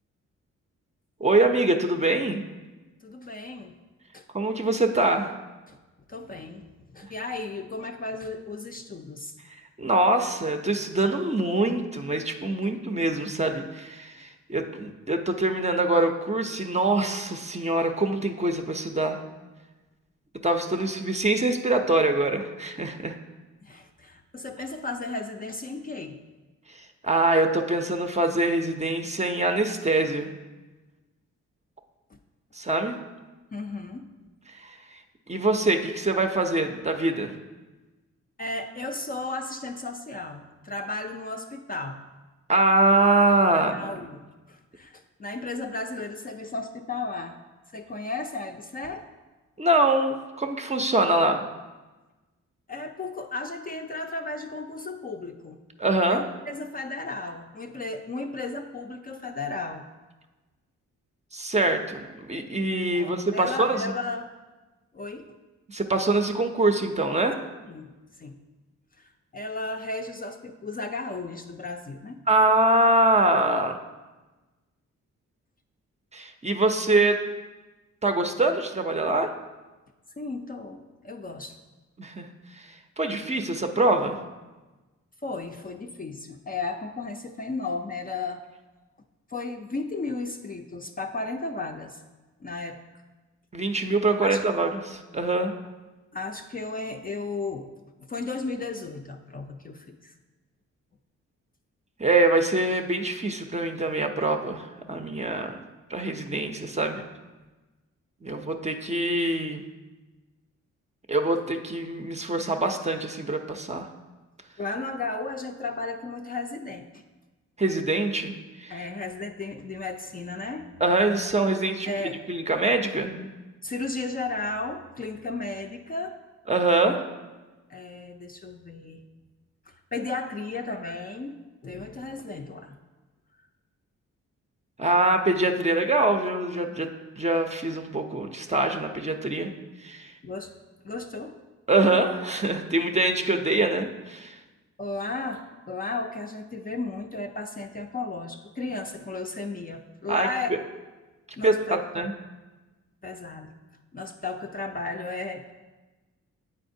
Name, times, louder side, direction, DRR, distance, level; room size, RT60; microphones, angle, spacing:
voice 1, 1.2-2.4 4.3-5.4 7.0-7.1 9.5-19.2 20.4-23.2 26.7-30.3 32.5-33.0 34.5-35.0 35.3-37.4 42.5-44.0 49.6-51.4 55.8-56.2 61.3-63.9 65.7-67.4 72.3-73.8 76.1-77.2 78.0-79.3 82.0-82.3 82.6-82.7 83.0-84.2 93.5-95.5 102.0-105.6 105.9-107.0 108.2-109.6 111.1-113.9 117.6-118.3 118.6-118.9 120.8-123.3 126.5-127.0 134.8-136.9 137.2-139.5 139.8-140.1 141.7-144.4 150.1-150.3 151.4-152.1, right 2 dB, 20° right, 5 dB, 0.6 m, -24 dB
voice 2, 3.0-3.7 4.1-4.2 5.7-5.8 6.1-6.6 6.9-9.3 23.6-26.2 33.5-34.1 38.4-42.0 43.5-47.4 47.7-49.1 52.7-55.6 56.1-59.9 62.9-64.3 64.9-65.3 67.7-67.9 68.2-68.4 69.0-72.2 80.2-81.6 85.2-88.4 89.3-92.0 92.4-92.8 94.2-94.4 96.1-97.7 98.1-100.1 107.0-107.1 108.3-108.4 114.6-116.9 118.7-120.7 121.8-122.2 123.6-126.2 127.7-129.0 129.7-132.8 140.2-140.5 140.8-141.4 144.8-150.5 151.4-152.1 153.0-153.5 153.9-155.5, left 3 dB, 25° left, 5 dB, 0.4 m, -34 dB
8.5 x 4.2 x 2.7 m, 1.2 s
supercardioid pair, 55°, 32 cm